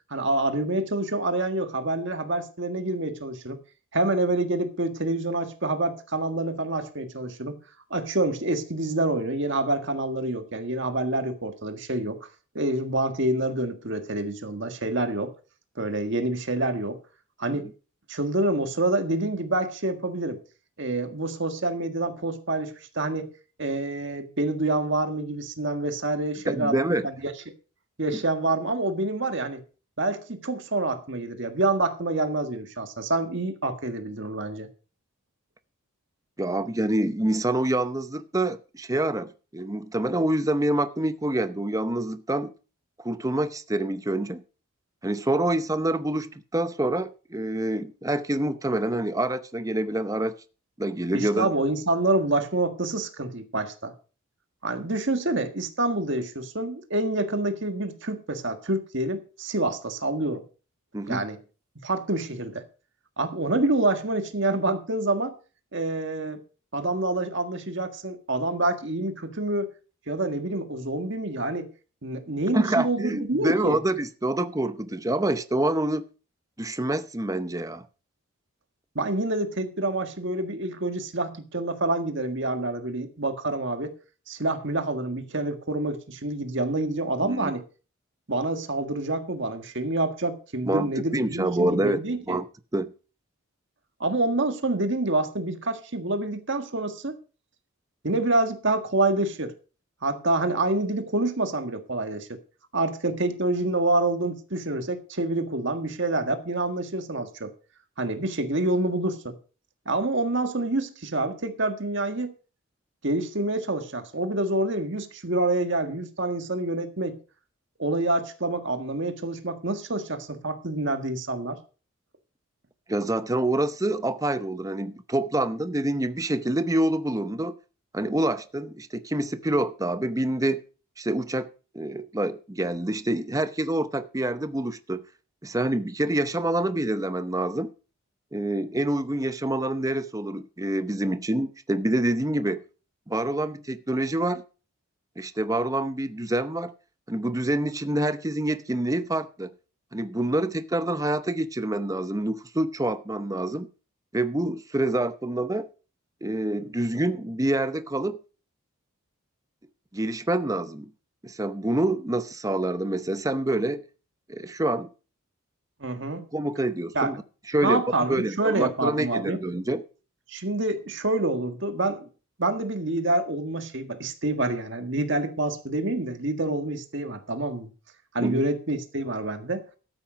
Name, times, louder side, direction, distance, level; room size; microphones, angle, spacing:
voice 1, 0.1-3.6 3.9-7.6 7.9-12.3 12.6-15.3 15.8-17.0 17.4-17.7 18.1-20.4 20.8-23.3 23.6-26.8 27.0-27.3 28.0-29.6 30.0-34.7 51.1-53.9 54.6-60.4 61.1-61.4 61.8-62.6 63.2-65.3 65.7-66.4 66.7-69.7 70.1-71.7 72.0-73.8 79.0-83.9 84.3-87.6 88.3-92.4 94.0-97.2 98.0-99.5 100.0-102.4 102.7-107.5 108.0-109.4 109.9-112.3 113.0-117.2 117.8-121.6 165.8-166.3 167.0-167.1 167.6-169.4 170.3-172.1 172.4-177.7 178.1-179.7, right 2 dB, 55° right, 1.7 m, -27 dB
voice 2, 26.5-27.1 36.4-42.5 43.0-44.4 45.0-50.3 50.8-51.5 60.9-61.2 72.5-76.0 76.6-77.8 87.2-87.5 90.6-92.0 92.3-92.5 92.7-92.9 122.9-127.6 127.9-130.6 131.0-131.5 131.7-135.0 135.4-137.7 138.3-142.6 143.1-144.4 145.2-146.7 147.1-149.5 149.9-153.7 154.1-155.7 156.2-158.2 159.9-160.9 161.2-163.8 164.3-164.9 166.3-167.2 167.5-167.8 168.1-169.8 178.2-178.4, right 1 dB, 15° right, 0.7 m, -26 dB
13.0 x 8.9 x 5.1 m
head